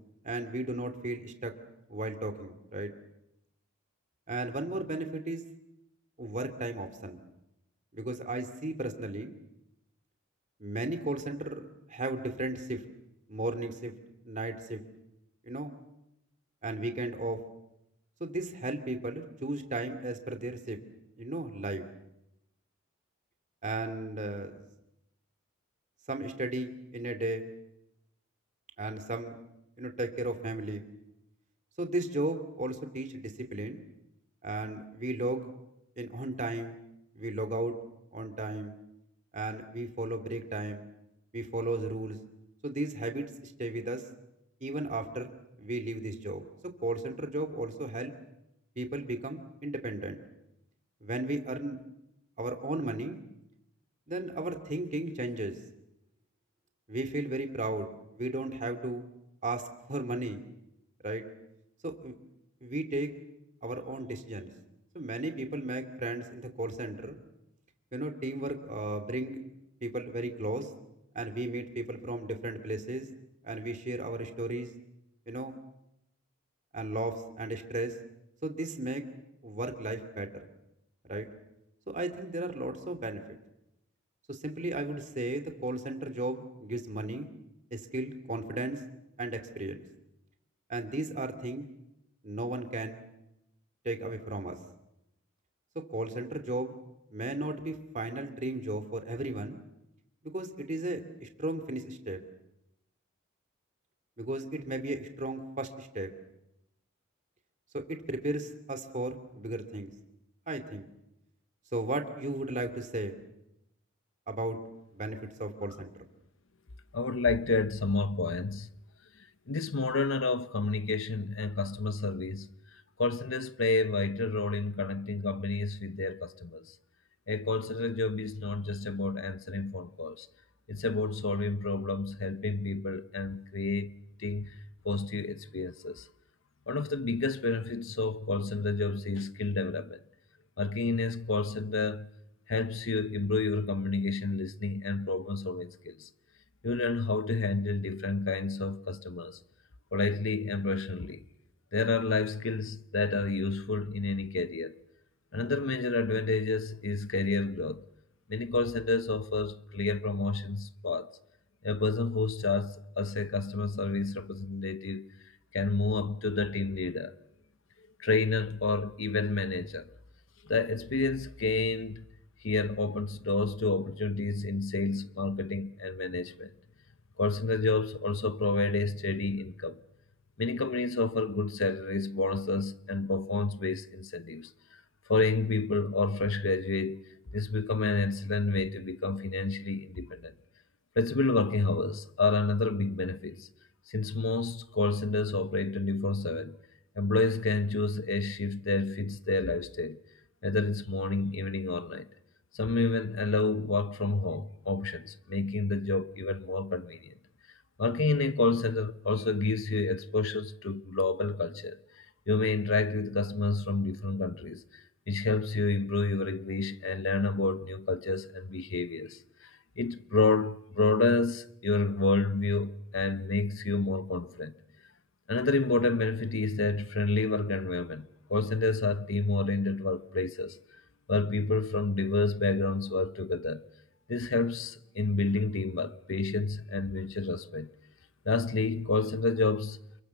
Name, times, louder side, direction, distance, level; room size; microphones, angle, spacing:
voice 1, 0.2-1.5 1.9-2.9 4.3-5.4 6.2-7.2 7.9-9.3 10.6-12.8 13.3-13.9 14.2-14.8 15.5-15.7 16.6-17.4 18.2-20.8 21.2-21.8 23.6-24.5 26.1-27.5 28.8-29.4 29.8-30.8 31.8-33.8 34.4-35.5 36.0-36.8 37.1-37.7 38.1-38.8 39.3-40.9 41.3-42.2 42.6-44.0 44.6-46.4 46.8-48.1 48.8-50.2 51.0-51.8 52.4-53.2 54.1-55.6 56.9-59.0 59.4-60.4 61.0-61.2 61.8-62.1 62.6-63.1 63.6-64.5 64.9-67.2 67.9-69.4 69.8-70.7 71.1-73.1 73.4-74.7 75.3-75.6 76.7-77.9 78.4-79.0 79.4-80.3 81.1-81.3 81.9-83.2 84.3-87.3 87.7-88.8 89.2-89.8 90.7-91.7 92.2-93.0 93.8-94.6 95.9-96.8 97.1-99.6 100.2-102.2 104.2-106.1 107.7-109.9 110.5-110.9 111.7-113.1 114.3-114.6 114.9-115.9, right 2 dB, 35° right, 2.7 m, -35 dB
voice 2, 116.9-118.7 119.5-122.5 123.0-126.6 127.3-130.3 130.7-133.9 134.2-134.5 134.8-136.0 136.7-140.0 140.6-142.1 142.5-146.1 146.6-149.4 149.9-151.2 151.7-154.7 155.3-157.8 158.3-161.1 161.6-165.1 165.5-167.1 168.0-169.9 170.5-172.0 172.4-176.5 177.2-179.8 180.4-184.5 185.1-187.0 187.3-190.3 191.0-193.5 193.9-196.6 197.0-200.0 200.4-202.1 202.5-207.1 207.8-211.8 212.3-214.6 215.1-219.2 219.8-224.5 225.3-230.6 231.1-233.6 234.1-237.7 238.3-239.8, left 3 dB, 70° left, 0.9 m, -29 dB
29.5 x 22.5 x 7.1 m
head